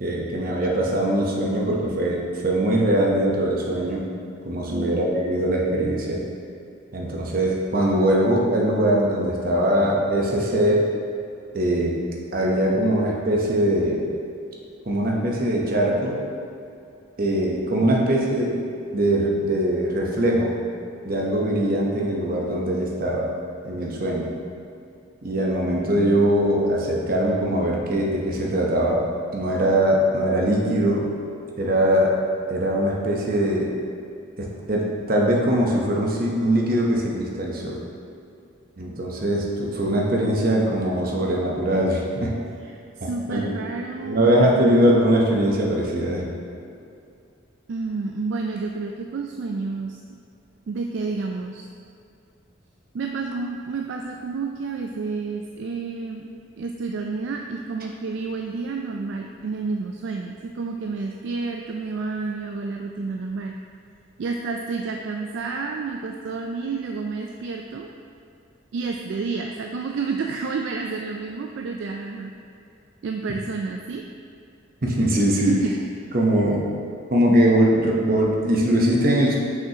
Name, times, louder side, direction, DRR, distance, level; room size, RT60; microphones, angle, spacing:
voice 1, 0.0-4.0 4.4-6.2 6.9-10.9 11.5-12.0 12.3-14.0 14.8-16.2 17.2-18.6 18.9-20.6 21.0-23.3 23.6-24.3 25.2-29.1 29.3-31.1 31.6-32.1 32.5-33.7 34.4-37.8 38.8-42.3 43.0-43.5 44.0-46.3 74.8-75.6 76.1-76.7 77.1-79.4, right 1 dB, 45° right, -2 dB, 0.8 m, -21 dB
voice 2, 42.6-44.5 47.7-50.0 50.7-51.7 52.9-63.6 64.2-67.9 68.7-72.3 73.0-74.0 75.4-75.7 76.3-76.4, right 4 dB, 60° right, 2 dB, 0.3 m, -30 dB
6.0 x 5.7 x 2.8 m, 2.6 s
head